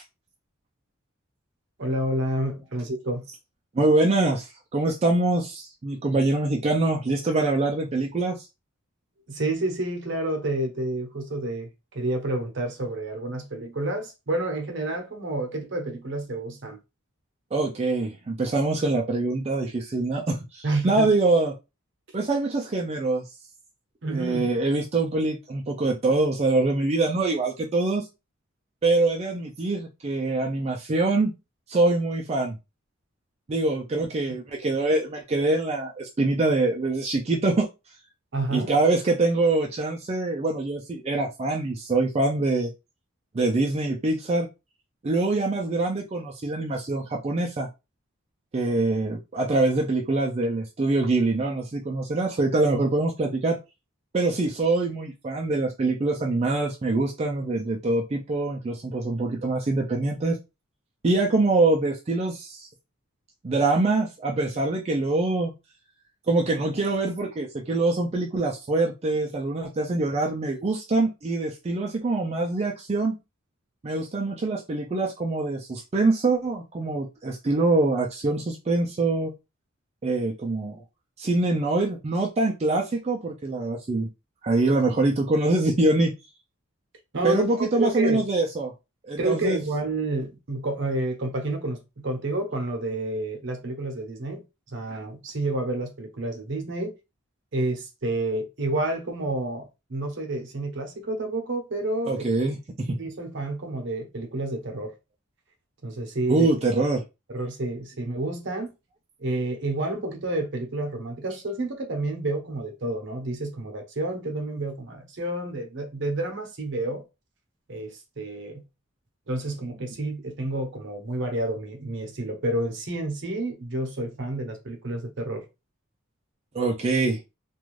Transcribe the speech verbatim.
Hola, hola, Francisco. Muy buenas, ¿cómo estamos, mi compañero mexicano? ¿Listo para hablar de películas? Sí, sí, sí, claro, te, te justo te quería preguntar sobre algunas películas. Bueno, en general, como, ¿qué tipo de películas te gustan? Ok, empezamos con la pregunta difícil, ¿no? No, digo, pues hay muchos géneros. Ujú. Eh, he visto un, peli- un poco de todo, a lo largo de mi vida, ¿no? Igual que todos, pero he de admitir que animación soy muy fan. Digo, creo que me quedó, me quedé en la espinita de, desde chiquito y Ajá. cada vez que tengo chance, bueno, yo sí era fan y soy fan de de Disney y Pixar. Luego ya más grande conocí la animación japonesa, que a través de películas del estudio Ghibli, ¿no? No sé si conocerás, ahorita a lo mejor podemos platicar, pero sí, soy muy fan de las películas animadas, me gustan de, de todo tipo, incluso pues un poquito más independientes, y ya como de estilos dramas, a pesar de que luego como que no quiero ver porque sé que luego son películas fuertes, algunas te hacen llorar, me gustan, y de estilo así como más de acción, me gustan mucho las películas como de suspenso, como estilo acción suspenso, eh, como cine noir, no tan clásico, porque la verdad sí, ahí a lo mejor y tú conoces y yo ni, No, pero no, un no, poquito creo más o menos que, de eso. creo que Entonces, igual co- eh, compagino con, us- contigo con lo de las películas de Disney. O sea, sí llego a ver las películas de Disney. Este, igual como no soy de cine clásico tampoco, pero ok. eh, sí soy fan como de películas de terror. Entonces sí, de Uh, terror. terror sí, sí me gustan. Eh, igual un poquito de películas románticas. O sea, siento que también veo como de todo, ¿no? Dices como de acción, yo también veo como de acción, de, de, de drama sí veo. Este, entonces como que sí eh, tengo como muy variado mi, mi estilo, pero en sí en sí yo soy fan de las películas de terror. Ok.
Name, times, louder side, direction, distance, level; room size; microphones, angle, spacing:
voice 1, 1.8-3.3 9.3-16.8 20.6-21.1 24.0-24.5 38.3-38.7 87.1-88.2 89.2-94.4 94.7-96.9 97.5-102.2 103.0-105.0 105.8-106.5 107.3-108.7 109.2-117.0 117.7-118.6 119.3-125.4, right 2 dB, 60° right, 0.7 m, -29 dB
voice 2, 3.7-8.5 17.5-21.5 22.1-23.3 24.1-28.1 28.8-31.3 31.7-32.6 33.5-37.7 38.5-42.7 43.3-44.5 45.0-47.7 48.5-53.6 54.1-60.4 61.0-62.7 63.4-65.5 66.3-73.2 73.8-79.3 80.0-80.8 81.2-84.1 84.4-86.1 87.2-88.7 89.1-89.6 102.1-103.0 106.3-107.0 126.5-127.2, right 2 dB, 30° right, 0.4 m, -24 dB
2.4 x 2.3 x 3.1 m
head